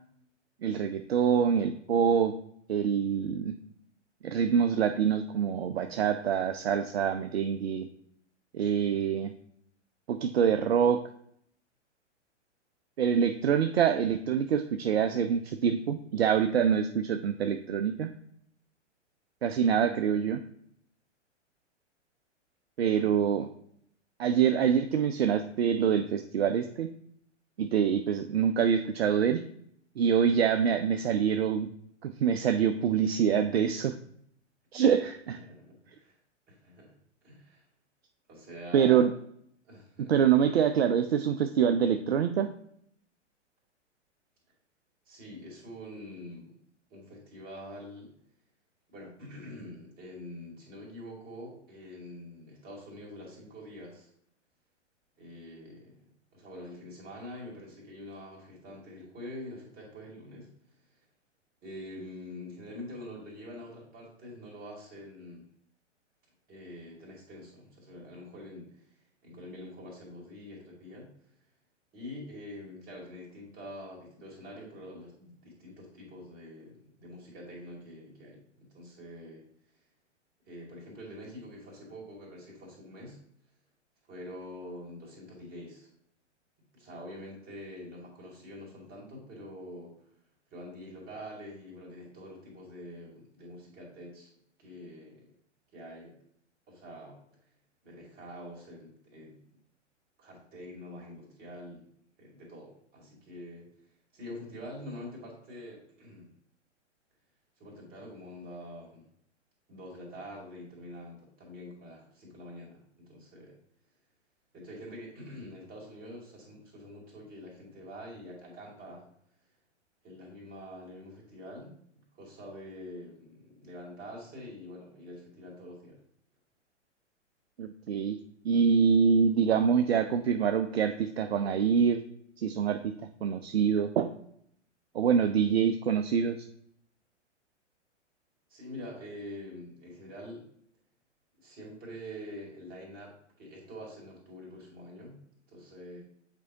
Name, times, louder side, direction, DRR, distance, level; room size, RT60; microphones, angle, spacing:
voice 1, 0.6-2.3 2.7-3.5 4.2-7.9 8.5-9.3 10.1-11.0 13.0-18.1 19.4-20.4 22.8-23.5 24.2-26.9 27.6-29.4 30.0-31.7 32.0-33.9 34.7-35.4 38.7-39.1 40.1-42.5 127.6-128.2 128.4-132.0 132.4-132.9 133.2-134.1 134.9-136.4, right 7 dB, 60° right, 8 dB, 0.5 m, -25 dB
voice 2, 35.4-36.1 36.5-36.9 37.2-37.6 38.3-39.0 39.6-40.1 45.1-46.5 46.9-48.1 48.9-54.1 55.2-56.0 56.3-60.5 61.6-65.5 66.5-68.9 69.2-71.1 71.9-79.4 80.5-83.2 84.1-85.9 86.7-89.9 90.5-94.3 94.6-95.3 95.7-96.2 96.7-97.2 97.8-99.4 100.2-101.8 102.2-103.7 104.1-106.3 107.6-109.0 109.7-113.6 114.5-119.0 120.0-121.7 122.2-126.0 138.5-140.4 141.4-145.2 145.5-146.0, left 1 dB, 25° right, -3 dB, 2.3 m, -45 dB
8.1 x 4.4 x 2.8 m, 0.68 s
figure-of-eight pair, 110°, 37 cm